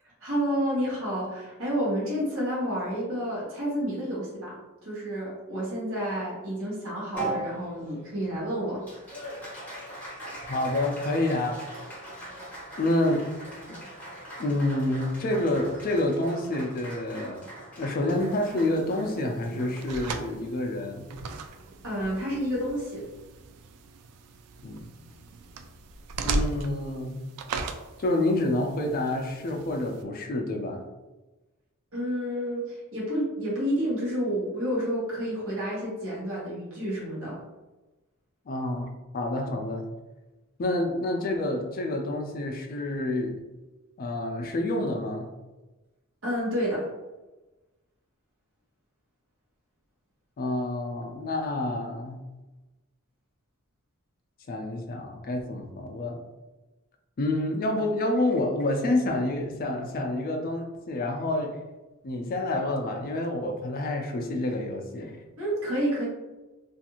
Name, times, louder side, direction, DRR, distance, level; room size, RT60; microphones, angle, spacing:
voice 1, 0.2-4.6 4.8-8.8 21.8-23.1 31.9-37.4 46.2-46.9 65.4-66.0, equal, 65° right, -7 dB, 1.1 m, -30 dB
Applause, 7.1-21.8, right 1 dB, 5° left, 0.9 m, -41 dB
voice 2, 10.5-11.6 12.1-12.2 12.8-13.2 13.7-13.8 14.4-17.4 17.8-21.1 24.6-24.8 26.2-27.2 28.0-30.8 38.5-39.8 40.6-43.3 44.0-45.3 50.4-52.2 54.5-56.2 57.2-61.6 62.0-65.2, left 1 dB, 40° left, 3 dB, 0.4 m, -28 dB
sound 1, 18.1-30.0, right 3 dB, 90° right, 0.3 m, -38 dB
2.5 x 2.4 x 2.8 m, 1.1 s
head